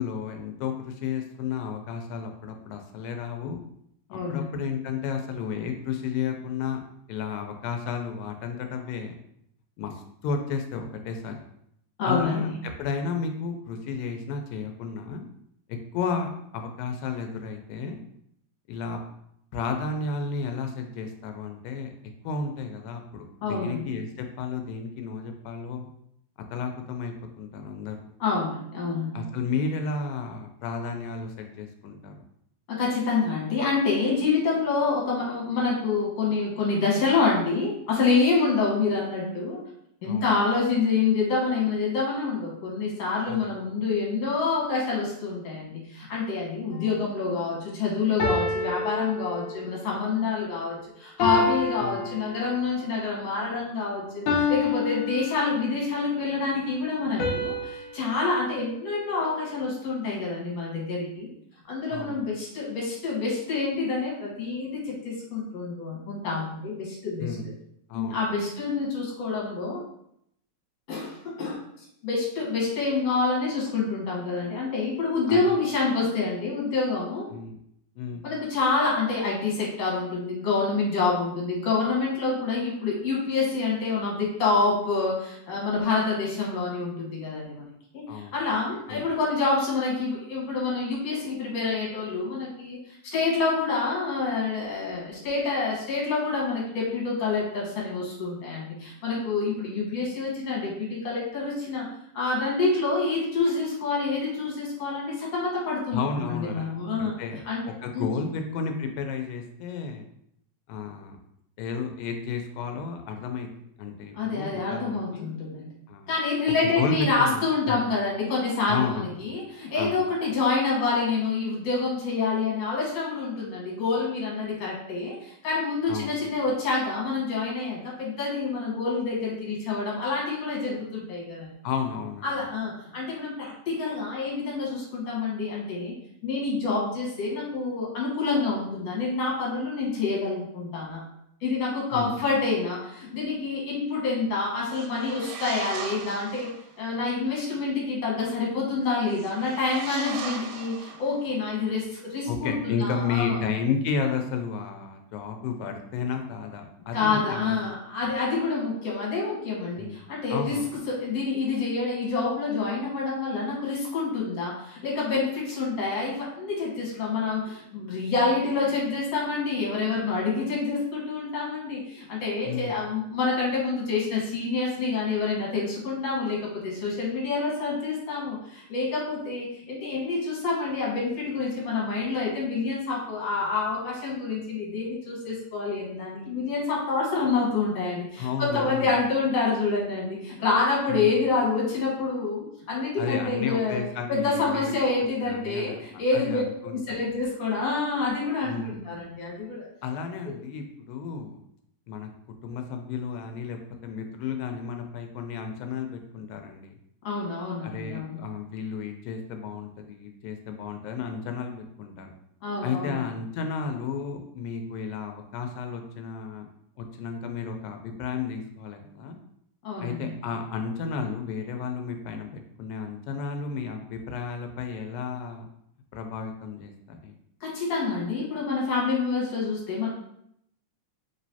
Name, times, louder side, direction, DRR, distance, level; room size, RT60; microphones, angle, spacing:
voice 1, 0.0-3.6 4.1-6.8 7.1-9.1 9.8-11.4 12.0-15.3 15.7-18.0 18.7-19.0 19.5-21.9 22.2-25.9 26.5-28.0 29.1-32.1 40.0-40.4 43.2-43.5 51.8-52.1 61.9-62.3 67.2-67.5 67.9-68.3 75.3-75.4 77.3-77.6 78.0-78.3 88.1-88.5 88.9-89.1 105.9-110.1 110.7-111.2 111.6-113.5 113.8-115.3 115.9-116.1 116.8-117.9 118.7-119.4 119.8-120.0 125.9-126.3 131.6-132.4 141.9-142.2 152.3-157.7 158.0-158.1 159.8-160.0 160.3-160.8 172.5-172.8 188.2-189.0 190.9-191.1 193.0-194.7 195.3-195.8 196.1-197.0 198.4-198.9 199.8-201.4 201.9-202.1 202.4-206.8 207.6-212.1 212.6-216.5 216.8-219.2 219.8-222.3 222.6-225.5 225.9-227.1, left 5 dB, 90° left, 5 dB, 2.3 m, -32 dB
voice 2, 4.1-4.5 12.0-12.5 23.4-23.8 28.2-29.1 32.7-39.6 40.0-61.3 61.7-67.4 67.9-69.8 70.9-71.6 72.0-77.3 78.2-87.6 87.9-88.0 88.3-92.8 93.1-101.9 102.1-107.1 107.5-107.6 107.9-108.2 114.1-115.6 116.1-131.5 132.2-135.9 136.2-141.0 141.4-146.5 146.8-153.5 156.9-160.6 160.9-193.8 194.1-196.4 196.7-199.7 207.0-208.2 212.4-213.0 219.6-220.1 227.4-229.9, left 4 dB, 55° left, -4 dB, 2.2 m, -27 dB
sound 1, 46.7-47.1 48.2-49.8 51.2-52.8 54.3-55.9 57.2-59.6, left 4 dB, 75° left, 1.7 m, -29 dB
sound 2, 144.6-146.7 149.1-151.4, right 6 dB, 90° right, 2.3 m, -38 dB
4.9 x 3.1 x 2.7 m, 0.72 s
omnidirectional pair, 3.9 m